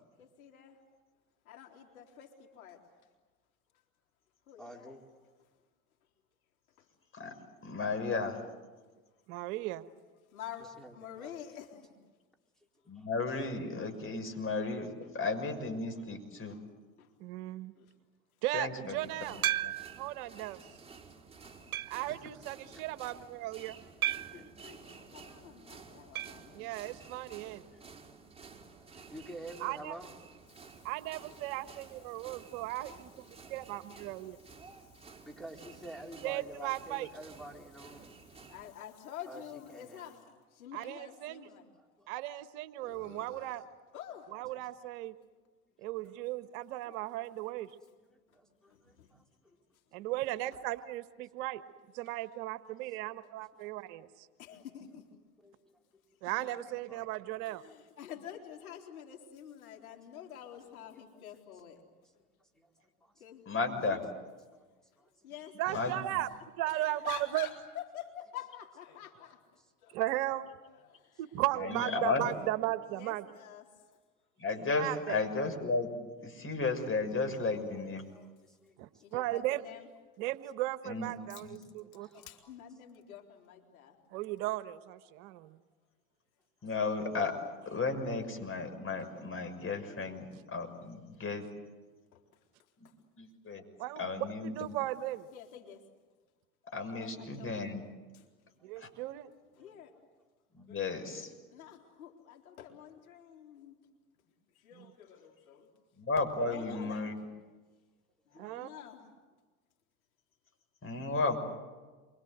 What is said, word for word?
You see there? I don't eat the crispy part. Who eats that? Maria. Maria. Mar Marie. Marie. Okay, it's Marie. I made a mistake too. Mm. Thanks, Jonelle, hold on though. I heard you talking shit about me earlier. Yeah, it's funny, ain't it? You can hear me, I hello? Never, I never said I sent you in a room, so I heard you talking shit about me earlier. Because she said everybody, yeah, like, my everybody in the room. I, I told uh, you, it's her. She I didn't send you. I didn't send you a room. Why would I? Ooh. Why would I say it was you? It was, I'm talking about her and the way. And the way the next time you speak right, somebody come after me, then I'm gonna come after your ass. I never said anything about Jonelle. I told you it's how she made it seem like I know that was how he felt for it. Magda. Yes. Now shut up. You try to have a conversation. The hell? Keep calling Magda, Magda, Magda, Magda. I just, I just like, seriously, I just like the name. Right, name, name your girlfriend mm. Magda when you sleep with her. Not name your girlfriend Magda. Or your daughter or some shit, I don't know. No, uh, when next my my my girlfriend uh, get what, what do you do for a living? Yeah, take this. I'm a student. You're a student? Here. Yes. No, I got the one drink. What about you, man? Huh? Mm, what?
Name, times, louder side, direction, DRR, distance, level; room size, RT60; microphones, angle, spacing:
voice 1, 0.2-0.8 1.5-2.8 4.5-5.0 10.3-11.9 16.5-16.6 17.0-17.1 17.8-17.9 24.1-26.7 34.9-35.2 38.5-40.2 40.5-41.6 42.8-43.6 43.9-44.5 47.0-47.5 48.3-48.4 48.7-49.1 54.4-55.1 57.5-61.8 63.2-63.5 63.9-64.0 65.2-66.0 66.7-69.1 70.8-71.2 72.1-72.4 72.9-73.7 79.0-79.9 81.3-81.4 82.1-84.0 92.1-92.2 95.3-95.8 96.9-97.6 98.1-98.2 99.6-99.9 100.7-101.0 101.5-103.8 104.5-105.7 106.4-107.1 108.3-109.1, left 10 dB, 85° left, 1 dB, 4.1 m, -48 dB
voice 2, 4.6-5.0 10.8-11.4 12.9-13.1 22.1-22.2 22.7-22.8 24.3-24.5 27.7-28.0 28.4-30.1 31.6-31.7 33.4-33.5 35.1-38.1 39.3-40.2 41.8-42.1 45.8-46.2 48.3-49.6 53.0-53.7 55.4-56.0 56.9-57.1 60.4-60.5 60.9-61.2 62.6-62.7 63.0-63.2 64.5-64.6 65.0-65.3 69.6-69.7 78.1-79.0 81.2-81.4 81.8-82.5 98.6-98.8 99.6-100.0 108.3-108.6, right 1 dB, ahead, 2 dB, 4.4 m, -51 dB
voice 3, 7.6-8.4 12.9-16.5 18.5-19.0 19.3-19.7 63.5-64.0 65.7-66.0 71.6-72.3 74.4-75.9 76.2-78.0 80.8-81.1 81.4-81.6 86.6-87.4 87.6-91.5 92.8-92.9 93.2-93.6 94.0-94.6 96.7-97.8 98.8-98.9 100.5-101.3 106.0-107.2 110.8-111.4, left 3 dB, 30° left, 5 dB, 6.5 m, -34 dB
voice 4, 9.3-9.8 17.2-17.7 18.4-19.4 20.0-20.6 21.9-23.8 26.5-27.6 29.6-29.9 30.8-34.4 36.2-37.1 40.7-41.5 42.1-43.7 44.3-45.1 45.8-47.7 49.9-51.6 51.9-54.3 56.2-57.6 65.6-66.3 66.6-67.5 70.0-70.4 71.2-73.3 74.6-75.2 78.8-79.6 80.2-82.1 84.1-85.6 93.8-95.3 98.6-99.3 104.7-104.9 108.4-108.7, right 16 dB, 65° right, 11 dB, 1.4 m, -36 dB
sound 1, 19.0-38.7, right 4 dB, 15° right, 5.0 m, -53 dB
sound 2, 19.4-20.1 20.7-20.8 21.7-22.1 24.0-24.5 26.2-26.5 26.7-26.8 27.1-27.2 29.2-29.3, right 12 dB, 90° right, 1.0 m, -34 dB
28.5 x 24.0 x 8.1 m, 1.3 s
hypercardioid pair, 80°, 42 cm